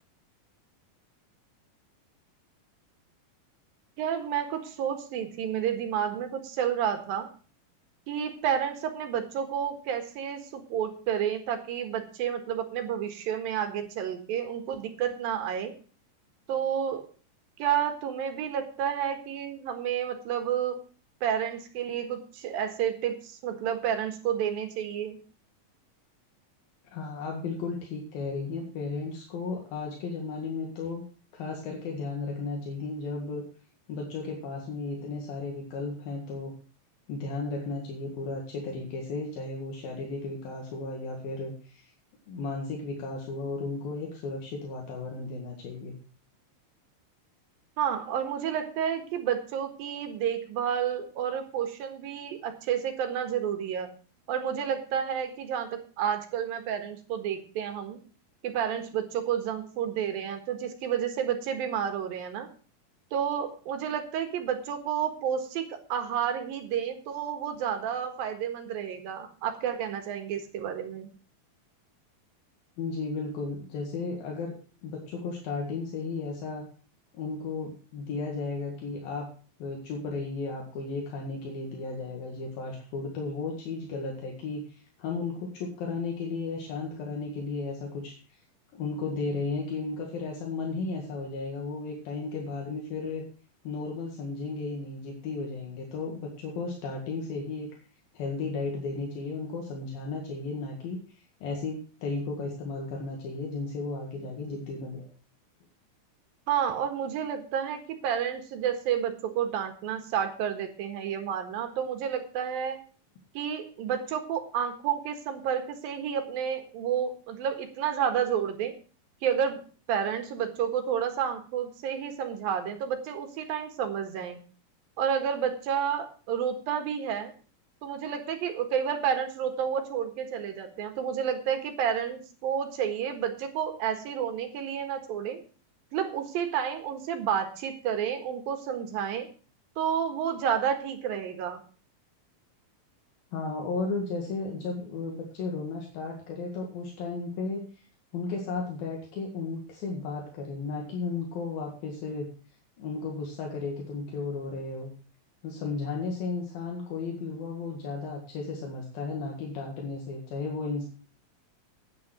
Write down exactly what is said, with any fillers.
यार मैं कुछ सोच रही थी, मेरे दिमाग में कुछ चल रहा था कि पेरेंट्स अपने बच्चों को कैसे सपोर्ट करें ताकि बच्चे मतलब अपने भविष्य में आगे चल के उनको दिक्कत ना आए। तो क्या तुम्हें भी लगता है कि हमें मतलब पेरेंट्स के लिए कुछ ऐसे टिप्स मतलब पेरेंट्स को देने चाहिए? हाँ, आप बिल्कुल ठीक कह रही हैं। पेरेंट्स को आज के ज़माने में तो ख़ास करके ध्यान रखना चाहिए, जब बच्चों के पास में इतने सारे विकल्प हैं, तो ध्यान रखना चाहिए पूरा अच्छे तरीके से, चाहे वो शारीरिक विकास हुआ या फिर मानसिक विकास हुआ, और उनको एक सुरक्षित वातावरण देना चाहिए। हाँ, और मुझे लगता है कि बच्चों की देखभाल और पोषण भी अच्छे से करना जरूरी है। और मुझे लगता है कि जहाँ तक आजकल मैं पेरेंट्स को देखते हैं हम, कि पेरेंट्स बच्चों को जंक फूड दे रहे हैं तो जिसकी वजह से बच्चे बीमार हो रहे हैं ना। तो मुझे लगता है कि बच्चों को पौष्टिक आहार ही दें तो वो ज्यादा फायदेमंद रहेगा। आप क्या कहना चाहेंगे इसके बारे में? जी, बिल्कुल। जैसे अगर बच्चों को स्टार्टिंग से ही ऐसा उनको दिया जाएगा कि आप चुप रहिए, आपको ये खाने के लिए दिया जाएगा, ये फ़ास्ट फूड, तो वो चीज़ गलत है कि हम उनको चुप कराने के लिए या शांत कराने के लिए ऐसा कुछ उनको दे रहे हैं कि उनका फिर ऐसा मन ही ऐसा हो जाएगा, वो एक टाइम के बाद में फिर नॉर्मल समझेंगे ही नहीं, ज़िद्दी हो जाएँगे। तो बच्चों को स्टार्टिंग से ही एक हेल्दी डाइट देनी चाहिए, उनको समझाना चाहिए, ना कि ऐसी तरीकों का इस्तेमाल करना चाहिए जिनसे वो आगे जाके जिद्दी बने। हाँ, और मुझे लगता है कि पेरेंट्स जैसे बच्चों को डांटना स्टार्ट कर देते हैं, ये मारना, तो मुझे लगता है कि बच्चों को आंखों के संपर्क से ही अपने वो मतलब इतना ज्यादा जोड़ दें कि अगर पेरेंट्स बच्चों को थोड़ा सा आंखों से ही समझा दें तो बच्चे उसी टाइम समझ जाएं। और अगर बच्चा रोता भी है तो मुझे लगता है कि कई बार पेरेंट्स रोता हुआ छोड़ के चले जाते हैं, तो मुझे लगता है कि पेरेंट्स को चाहिए बच्चे को ऐसे रोने के लिए ना छोड़े, मतलब उसी टाइम उनसे बातचीत करें, उनको समझाएं, तो वो ज्यादा ठीक रहेगा। हाँ, और जैसे जब बच्चे रोना स्टार्ट करें तो उस टाइम पे उनके साथ बैठ के उनसे बात करें, ना कि उनको वापस उनको गुस्सा करे कि तुम क्यों रो रहे हो। तो समझाने से इंसान कोई भी हुआ वो ज़्यादा अच्छे से समझता है, ना कि डांटने से, चाहे वो इंस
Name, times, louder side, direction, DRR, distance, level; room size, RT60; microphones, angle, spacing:
voice 1, 4.0-7.3 8.1-15.7 16.5-17.1 17.6-20.8 21.2-25.2 47.8-53.9 54.3-58.0 58.4-62.5 63.1-71.1 106.5-112.8 113.3-118.7 119.2-119.6 119.9-124.4 125.0-127.3 127.8-135.4 135.9-139.3 139.8-141.6, right 8 dB, 80° right, 6 dB, 3.3 m, -30 dB
voice 2, 26.9-31.0 31.3-33.4 33.9-36.5 37.1-41.9 42.3-45.9 72.8-74.5 74.8-76.6 77.1-79.3 79.6-88.2 88.7-93.3 93.6-97.7 98.1-101.0 101.4-105.1 143.3-147.8 148.1-152.3 152.8-154.9 155.4-160.8, left 4 dB, 80° left, 0 dB, 3.7 m, -34 dB
9.6 x 9.1 x 6.0 m, 0.39 s
omnidirectional pair, 4.1 m